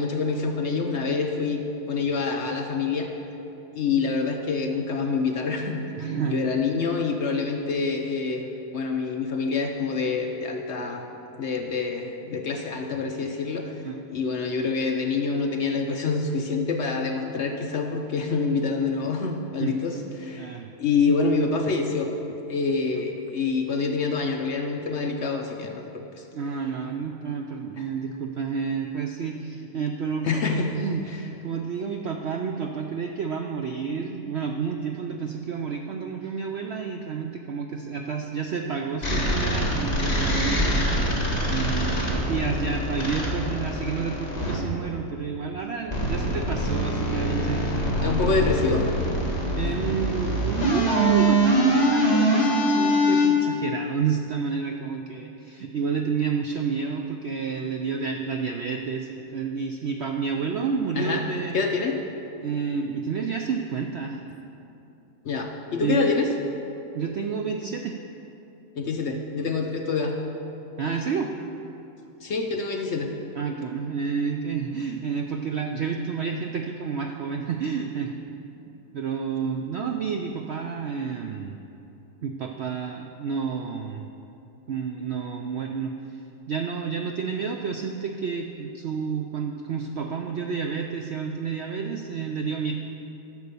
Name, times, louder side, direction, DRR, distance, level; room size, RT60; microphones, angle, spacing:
voice 1, 0.0-1.6 1.9-3.1 3.7-11.0 11.3-13.8 14.1-22.1 22.5-25.8 26.2-26.3 27.8-27.9 30.2-31.2 48.0-48.9 61.0-61.3 61.5-62.0 65.2-66.3 68.8-70.1 72.2-73.1, left 4 dB, 55° left, 3 dB, 0.8 m, -26 dB
voice 2, 6.0-6.5 13.8-14.0 19.6-20.0 20.4-20.7 22.9-23.0 26.3-48.3 49.6-61.6 62.4-64.2 65.8-66.1 66.9-68.0 70.8-71.3 73.4-78.1 78.9-81.6 82.2-84.1 84.7-85.9 86.5-92.7, right 6 dB, 70° right, 3 dB, 0.6 m, -30 dB
sound 1, 39.0-44.6 45.9-53.3, equal, 25° left, 1.6 m, -24 dB
11.0 x 6.8 x 6.8 m, 2.8 s
omnidirectional pair, 1.7 m